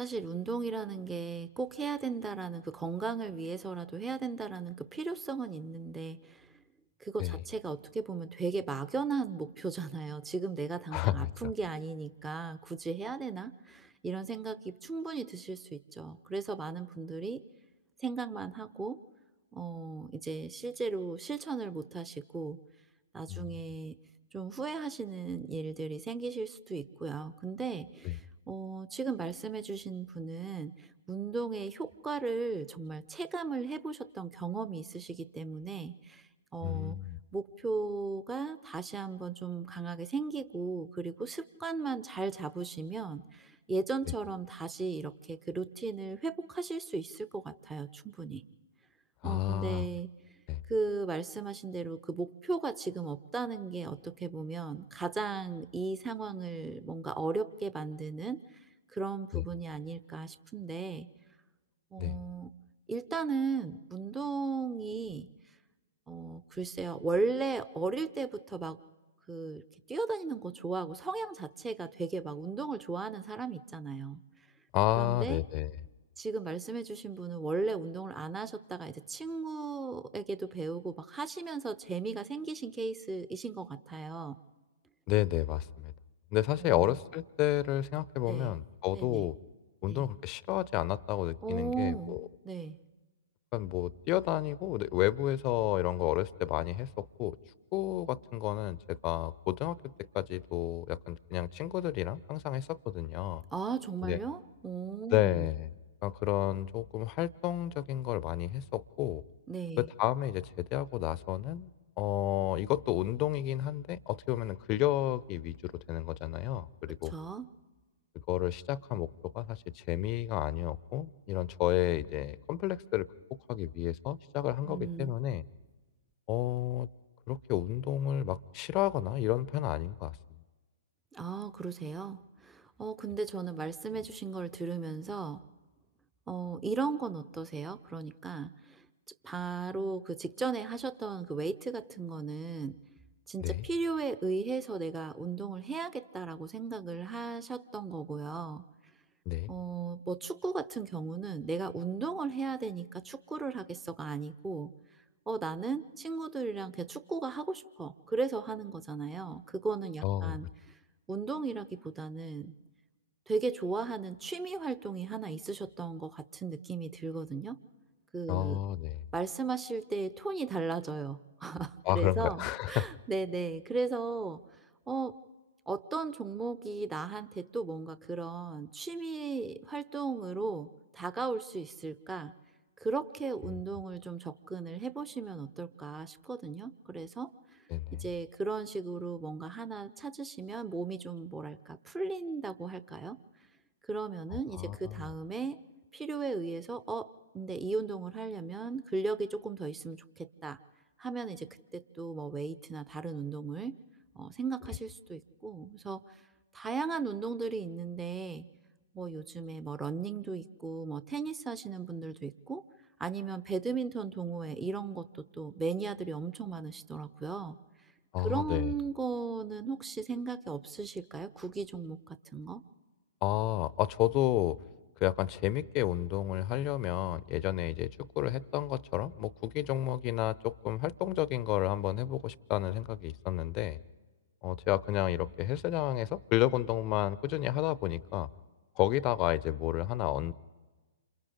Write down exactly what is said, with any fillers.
사실 운동이라는 게 꼭 해야 된다라는 그 건강을 위해서라도 해야 된다라는 그 필요성은 있는데 그거 네. 자체가 어떻게 보면 되게 막연한 목표잖아요. 지금 내가 당장 아픈 게 그렇죠. 아니니까 '굳이 해야 되나?' 이런 생각이 충분히 드실 수 있죠. 그래서 많은 분들이 생각만 하고 어 이제 실제로 실천을 못 하시고 음. 나중에 좀 후회하시는 일들이 생기실 수도 있고요. 근데 네. 어 지금 말씀해 주신 분은 운동의 효과를 정말 체감을 해 보셨던 경험이 있으시기 때문에 어 음. 목표가 다시 한번 좀 강하게 생기고 그리고 습관만 잘 잡으시면 네. 예전처럼 다시 이렇게 그 루틴을 회복하실 수 있을 것 같아요 충분히. 어 아. 근데 네. 그 말씀하신 대로 그 목표가 지금 없다는 게 어떻게 보면 가장 이 상황을 뭔가 어렵게 만드는 그런 네. 부분이 아닐까 싶은데 네. 어 일단은 운동이 어 글쎄요. 원래 어릴 때부터 막 그 이렇게 뛰어다니는 거 좋아하고 성향 자체가 되게 막 운동을 좋아하는 사람이 있잖아요. 아 그런데 네네. 지금 말씀해 주신 분은 원래 운동을 안 하셨다가 이제 친구에게도 배우고 막 하시면서 재미가 생기신 케이스이신 것 같아요. 네네. 맞습니다. 근데 사실 어 어렸을 때를 생각해 네. 보면 네네. 저도 운동을 네. 그렇게 싫어하지 않았다고 느끼는 게 어 뭐 네. 약간 뭐 뛰어다니고 네 외부에서 이런 거 어렸을 때 많이 했었고 축구 같은 거는 제가 고등학교 때까지도 약간 그냥 친구들이랑 항상 했었거든요. 아 근데 정말요? 오. 네. 그러니까 그런 쪼끔 활동적인 걸 많이 했었고 네. 그다음에 이제 제대하고 나서는 어 이것도 운동이긴 한데 어떻게 보면은 근력이 위주로 되는 거잖아요. 그리고 그쵸. 그거를 시작한 목표가 사실 재미가 아니었고 이런 저의 이제 컴플렉스를 극복하기 위해서 시작을 한 거기 음. 때문에 어 그렇게 운동을 막 싫어하거나 이런 편은 아닌 것 같습니다. 아 그러세요? 어 근데 저는 말씀해 주신 걸 들으면서 어 이런 건 어떠세요? 그러니까 저 바로 그 직전에 하셨던 그 웨이트 같은 거는 진짜 네. 필요에 의해서 '내가 운동을 해야겠다.'라고 생각을 하셨던 거고요. 네. 어 뭐 축구 같은 경우는 '내가 운동을 해야 되니까 축구를 하겠어.'가 아니고 '어 나는 친구들이랑 그냥 축구가 하고 싶어.' 그래서 하는 거잖아요. 그거는 어 약간 그쵸. 운동이라기보다는 되게 좋아하는 취미 활동이 하나 있으셨던 것 같은 느낌이 들거든요. 그 아 네. 말씀하실 때 톤이 달라져요. 아 그런가요? 그래서 네네. 그래서 어 어떤 종목이 나한테 또 뭔가 그런 취미 활동으로 다가올 수 있을까? 그렇게 음 운동을 좀 접근을 해 보시면 어떨까 싶거든요. 그래서 네네. 이제 그런 식으로 뭔가 하나 찾으시면 몸이 좀 뭐랄까 풀린다고 할까요? 그러면은 이제 아 그다음에 필요에 의해서 '어 근데 이 운동을 하려면 근력이 쪼끔 더 있으면 좋겠다.' 하면 이제 그때 또 뭐 웨이트나 다른 운동을 어 네. 생각하실 수도 있고 그래서 다양한 운동들이 있는데 뭐 요즘에 뭐 러닝도 있고 뭐 테니스 하시는 분들도 있고 아니면 배드민턴 동호회 이런 것도 또 매니아들이 엄청 많으시더라고요. 아 네. 그런 거는 혹시 생각이 없으실까요? 구기 종목 같은 거? 아. 아 저도 그 약간 재밌게 운동을 하려면 예전에 이제 축구를 했던 것처럼 뭐 '구기 종목이나 쪼끔 활동적인 거를 한번 해 보고 싶다.'는 생각이 있었는데 어 제가 그냥 이렇게 헬스장에서 근력 운동만 꾸준히 하다 보니까 거기다가 이제 뭐를 하나 얹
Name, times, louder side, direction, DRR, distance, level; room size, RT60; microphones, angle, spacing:
voice 1, 0.0-6.5 7.0-17.4 18.0-19.0 19.5-22.6 23.1-24.0 24.3-37.0 37.3-48.4 49.2-50.1 50.7-58.4 58.9-61.1 61.9-62.5 62.9-65.3 66.1-68.8 69.3-69.6 69.9-74.2 75.0-75.4 76.2-84.4 86.6-87.0 88.3-88.5 88.9-89.3 89.8-90.1 91.4-92.2 92.4-92.8 103.5-105.5 109.5-109.9 116.9-117.5 124.6-125.1 131.1-135.4 136.3-138.9 139.2-142.8 143.3-148.6 149.5-154.7 155.3-160.5 161.1-162.5 163.3-167.6 168.1-168.6 169.1-174.6 174.9-175.2 175.7-182.3 182.8-187.6 187.9-193.2 193.9-195.6 195.9-197.1 197.3-200.6 201.0-203.8 204.1-206.2 206.5-208.5 208.9-212.6 213.0-217.6 218.2-222.6, right 4 dB, 10° right, 14 dB, 0.7 m, -36 dB
voice 2, 10.9-11.3 23.3-23.6 28.0-28.2 36.6-37.2 49.2-49.8 50.5-50.6 59.3-59.5 62.0-62.2 74.7-75.7 85.1-85.9 86.3-89.3 89.8-92.3 93.5-97.4 97.7-103.4 104.0-104.2 105.1-105.7 106.0-109.2 109.8-111.7 112.0-117.1 118.3-123.1 123.5-125.4 126.3-126.9 127.3-130.2 143.4-143.6 149.3-149.5 160.0-160.4 168.3-169.0 171.9-172.9 183.5-183.6 187.7-188.0 194.3-195.1 218.1-218.7 223.2-224.6 225.0-233.8 234.4-238.3 238.8-240.3, left 15 dB, 30° left, 20 dB, 0.7 m, -31 dB
28.5 x 27.5 x 3.8 m, 1.2 s
figure-of-eight pair, 115°, 0 cm